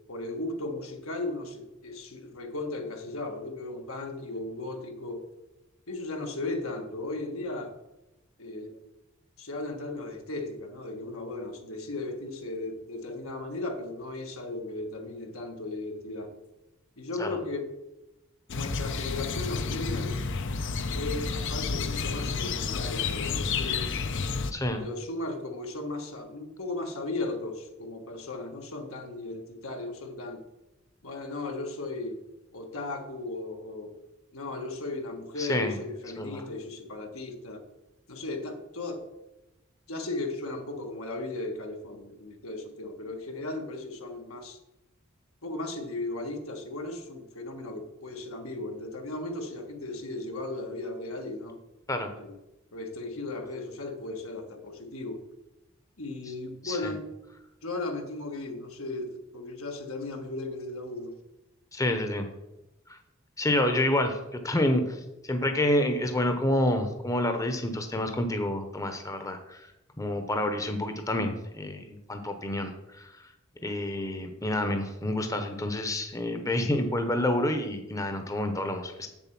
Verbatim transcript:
por el gusto musical uno se, es recontra encasillado. Uno ve un punky o un gótico, eso ya no se ve tanto. Hoy en día eh, se habla en términos de estética, ¿no? De que uno, bueno, decide vestirse de, de determinada manera, pero no es algo que determine tanto la identidad. Y yo claro. creo que nuestra generación no tiene sí. los Zoomers como que son más, un poco más abiertos como personas, no son tan identitarios, no son tan, bueno, no, yo soy otaku, o, o no, yo soy una mujer, sí, yo soy feminista, yo soy separatista, no sé, tan, todo, ya sé que suena un poco como la Biblia de California, de esos temas, pero en general me parece que son más, un poco más individualistas, y bueno, eso es un fenómeno que puede ser ambiguo. En determinado momento, si la gente decide llevarlo a la vida real y no claro. eh, restringirlo a las redes sociales, puede ser hasta positivo. Y bueno, sí. yo ahora me tengo que ir, no sé, porque ya se termina mi break en el laburo. Sí, sí, sí. Sí, yo, yo igual, yo también, siempre que es bueno como, como hablar de distintos temas contigo, Tomás, la verdad, como para abrirse un poquito también eh, en cuanto a opinión. Eh, y nada, men, un gustazo. Entonces, eh, ve y vuelve al laburo y, y nada, en otro momento hablamos.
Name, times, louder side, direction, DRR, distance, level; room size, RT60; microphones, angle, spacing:
voice 1, 0.1-5.3 5.9-7.7 8.4-8.8 9.4-16.3 17.0-17.7 18.5-20.2 20.9-23.9 24.7-30.4 31.0-32.2 32.5-34.0 34.3-37.6 38.1-39.0 39.9-44.6 45.4-51.6 52.2-52.4 52.7-55.2 56.0-57.0 57.6-61.2, left 2 dB, 80° left, 3 dB, 1.5 m, -36 dB
sound 1, 18.5-24.5, left 4 dB, 60° left, 0.7 m, -30 dB
voice 2, 24.5-24.8 35.4-35.8 36.2-36.4 51.9-52.1 56.6-56.9 61.7-62.3 62.9-63.0 63.4-69.7 70.0-73.2 73.6-79.1, left 1 dB, 15° left, 6 dB, 0.8 m, -28 dB
7.8 x 7.2 x 6.0 m, 0.95 s
head